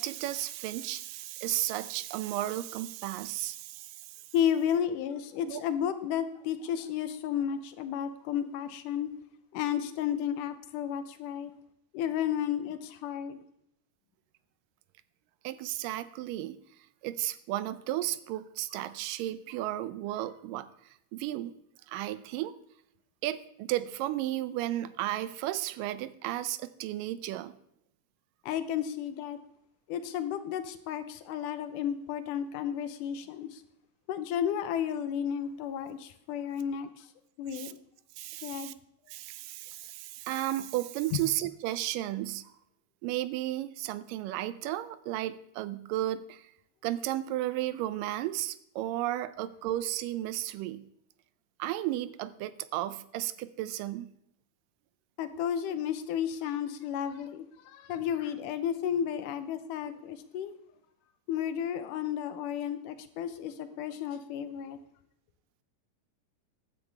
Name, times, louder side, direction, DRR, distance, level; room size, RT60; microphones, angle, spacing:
voice 1, 0.0-4.0 5.5-5.6 15.4-16.6 17.0-20.7 21.1-21.6 21.9-22.5 23.2-27.5 37.5-37.7 38.2-38.7 39.1-42.5 43.0-46.5 46.8-50.9 51.6-54.1, right 14 dB, 85° right, 14 dB, 2.3 m, -34 dB
voice 2, 4.3-9.1 9.5-11.5 11.9-13.4 28.4-29.4 29.9-33.6 34.1-37.1 37.4-37.8 38.4-38.7 41.1-41.2 55.2-60.6 61.3-64.8, left 9 dB, 75° left, 11 dB, 2.2 m, -32 dB
15.0 x 10.0 x 3.3 m, 0.75 s
omnidirectional pair, 3.8 m